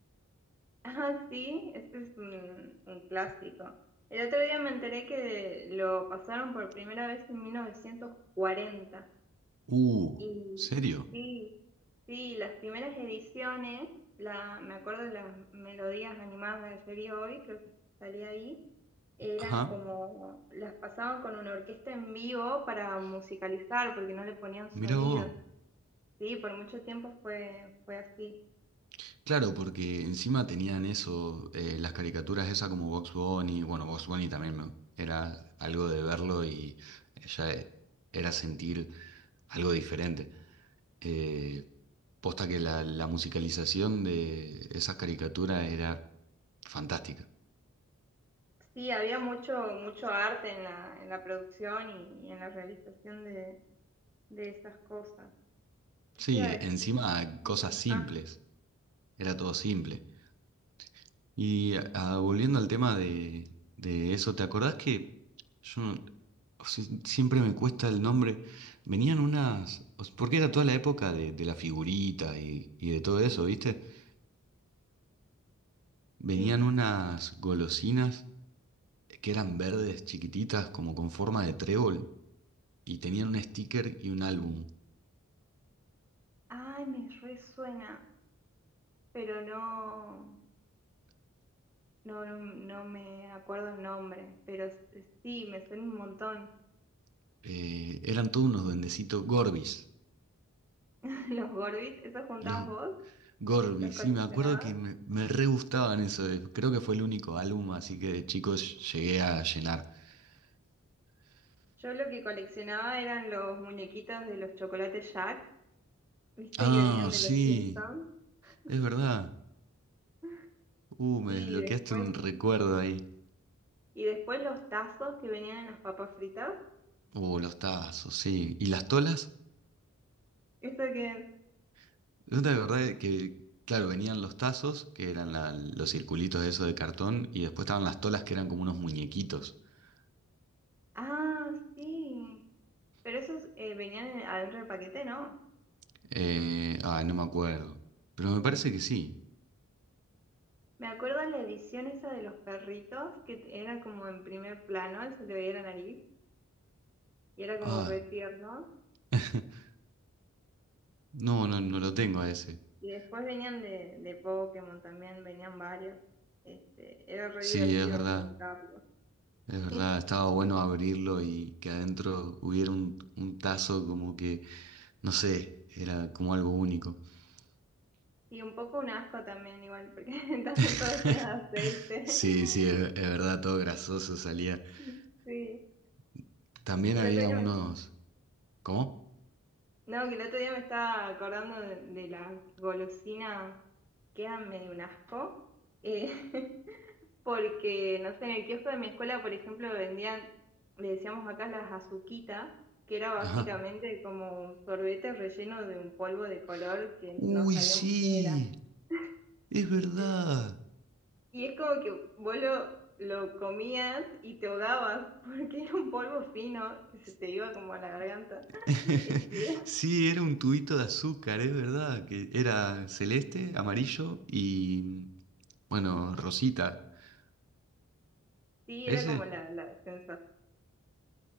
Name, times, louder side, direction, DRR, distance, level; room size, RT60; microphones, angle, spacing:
voice 1, 0.8-3.7 4.1-8.1 8.4-9.0 10.2-10.7 11.1-11.5 12.1-13.9 14.2-17.6 18.0-18.6 19.2-25.3 26.2-28.3 48.8-52.8 53.0-53.6 54.3-55.3 56.3-57.0 57.4-58.0 76.4-76.5 86.5-88.0 89.1-90.4 92.0-94.7 95.2-96.5 101.0-102.9 103.8-104.7 111.8-115.4 116.4-118.0 118.4-118.7 120.2-120.4 121.3-122.1 124.0-126.6 130.6-131.2 141.0-142.4 143.0-145.3 150.8-156.0 157.4-158.7 162.8-166.0 166.5-168.0 168.4-168.8 169.7-169.8 178.3-182.8 184.8-184.9 185.3-185.6 186.9-187.5 189.9-193.5 194.2-195.3 195.8-196.9 197.3-200.3 200.8-202.5 202.9-208.4 208.9-209.1 210.0-210.1 211.3-212.7 213.0-218.7 219.0-219.6 228.7-230.2, right 1 dB, 10° right, 4 dB, 1.7 m, -38 dB
voice 2, 9.7-10.2 10.6-11.1 19.4-19.7 24.7-25.3 29.0-34.7 35.0-37.6 38.1-39.2 39.5-40.3 41.0-41.6 42.2-46.0 46.6-47.2 56.2-58.3 59.2-60.0 60.8-60.9 61.4-63.5 63.8-65.1 65.6-66.0 66.6-74.0 76.2-78.2 79.2-82.1 82.9-84.7 97.4-99.8 102.4-102.7 103.4-110.2 116.6-117.8 118.7-119.3 121.0-123.0 127.1-129.3 132.3-133.3 133.7-139.5 146.1-147.8 148.2-149.1 157.6-157.9 159.1-159.6 161.1-162.6 167.4-168.3 169.5-177.0 180.6-181.2 181.6-184.9 186.7-187.8 188.6-188.9 203.2-203.5 206.5-206.7 207.2-208.5 209.5-210.6 218.7-225.1 225.7-227.1 228.9-229.2, right 4 dB, 90° right, 13 dB, 0.8 m, -31 dB
19.0 x 12.5 x 4.4 m, 0.79 s
head